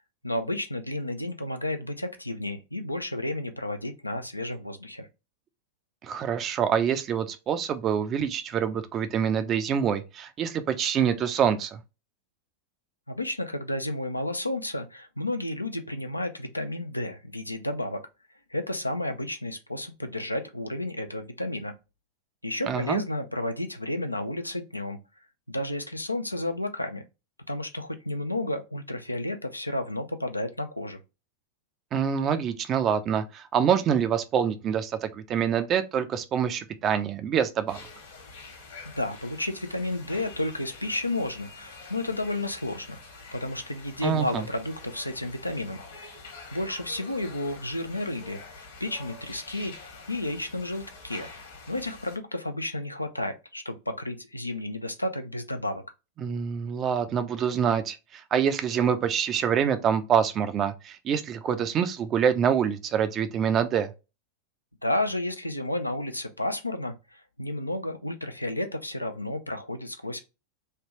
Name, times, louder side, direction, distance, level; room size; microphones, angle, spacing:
voice 1, 0.2-5.1 13.1-18.1 18.5-21.7 22.4-25.0 25.5-27.0 27.5-31.0 38.9-45.8 46.5-49.7 50.1-51.3 51.7-55.8 64.8-70.2, left 1 dB, 85° left, 0.4 m, -32 dB
voice 2, 6.0-11.8 22.7-23.0 31.9-37.8 44.0-44.4 56.2-63.9, right 8 dB, 30° right, 0.5 m, -26 dB
sound 1, 37.7-52.2, left 4 dB, 60° left, 1.2 m, -46 dB
3.2 x 2.5 x 2.9 m
figure-of-eight pair, 90°, 0 cm